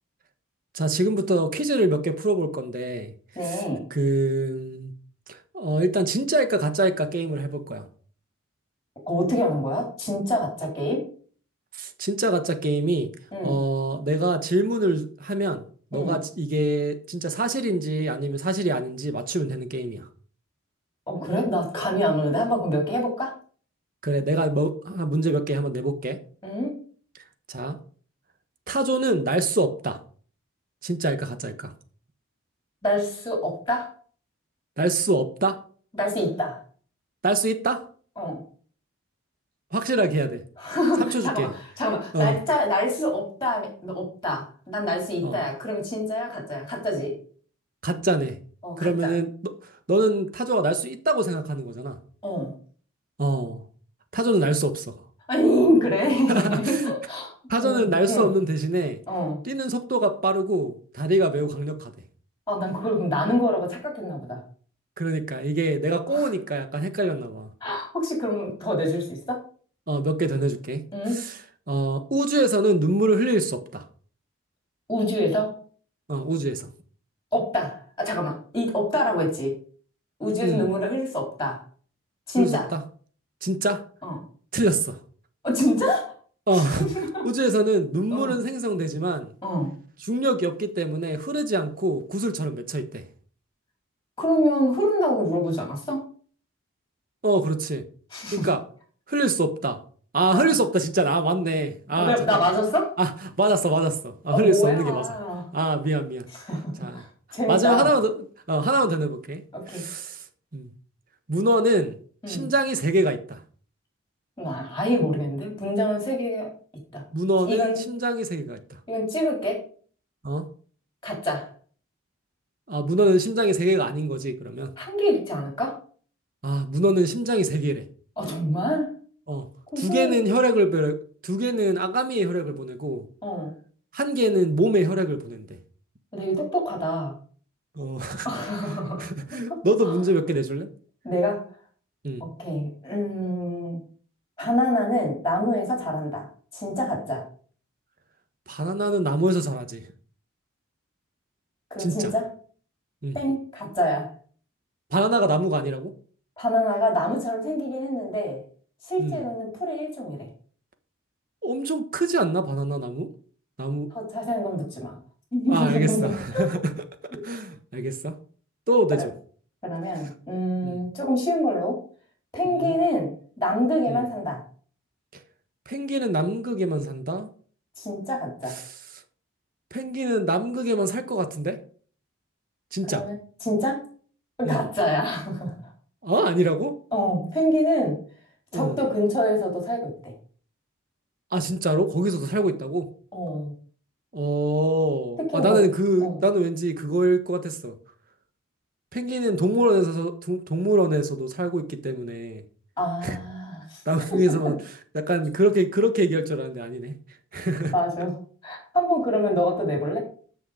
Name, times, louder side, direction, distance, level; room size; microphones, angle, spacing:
voice 1, 0.7-3.1 3.4-3.6 3.9-4.9 5.5-7.9 11.8-13.1 13.4-15.6 15.9-20.0 24.0-26.2 27.5-27.8 28.7-30.0 30.8-31.7 34.8-35.6 37.2-37.8 39.7-40.4 41.0-41.5 42.1-42.4 45.2-45.4 47.8-48.4 48.8-49.3 49.9-51.9 53.2-53.6 54.1-54.9 56.3-56.9 57.5-59.0 59.4-61.9 65.0-67.5 69.9-70.8 71.1-71.4 71.7-73.8 76.1-76.7 80.4-80.7 82.4-82.8 83.4-83.8 84.5-85.0 86.5-86.9 87.2-89.3 90.0-93.0 97.2-97.8 98.3-98.6 99.1-99.8 100.1-102.1 103.0-103.1 103.4-105.0 105.5-106.2 106.8-107.0 107.5-109.4 109.7-110.2 110.5-110.7 111.3-112.0 112.3-113.4 117.1-118.6 120.2-120.4 122.7-124.7 126.4-127.8 129.3-129.5 129.8-130.9 131.2-133.0 133.9-135.6 137.8-138.3 139.0-140.7 142.0-142.2 148.5-149.8 151.8-152.1 153.0-153.2 154.9-155.9 159.0-159.2 161.4-163.1 163.6-163.9 165.5-166.6 167.2-168.2 168.7-169.0 170.6-170.8 172.4-172.7 173.9-174.1 175.7-177.3 178.6-178.7 179.7-181.6 182.7-183.0 184.4-184.7 186.0-186.7 188.5-188.8 191.3-192.9 194.1-197.7 198.9-202.4 203.0-203.2 203.8-207.0 207.3-207.7, right 1 dB, 45° right, 1.3 m, -24 dB
voice 2, 3.4-3.8 9.1-11.0 13.3-13.6 15.9-16.2 21.1-23.4 26.4-26.8 32.8-33.9 35.9-36.6 38.2-38.4 40.6-41.5 41.8-47.1 48.6-49.1 52.2-52.5 55.3-57.3 57.6-58.3 59.1-59.4 62.5-64.4 66.1-66.3 67.6-69.4 70.9-71.2 74.9-75.6 77.3-79.5 80.2-81.6 82.3-82.7 84.0-84.2 85.4-86.1 86.5-87.3 88.1-88.3 89.4-89.7 94.2-96.0 98.1-98.5 100.3-100.5 102.0-103.0 104.3-105.4 106.5-107.0 107.3-107.9 109.5-109.8 112.2-112.5 114.4-116.5 116.9-117.0 117.5-117.8 118.9-119.6 121.0-121.5 124.8-125.8 128.2-128.9 129.7-130.1 133.2-133.5 136.1-137.1 138.2-139.1 139.5-139.6 141.0-141.4 142.2-143.8 144.4-146.3 146.5-147.2 151.7-152.3 153.1-154.1 156.4-158.4 158.9-160.3 163.9-164.9 165.3-166.5 167.1-167.2 169.0-169.1 169.6-171.8 172.3-174.4 177.8-178.5 182.8-183.8 184.4-185.5 186.9-188.0 188.5-190.1 193.1-193.5 195.3-195.6 196.0-196.2 202.8-203.8 204.1-204.5 207.7-208.1 208.4-210.1, equal, 15° left, 4.0 m, -25 dB
13.0 x 6.5 x 5.0 m
head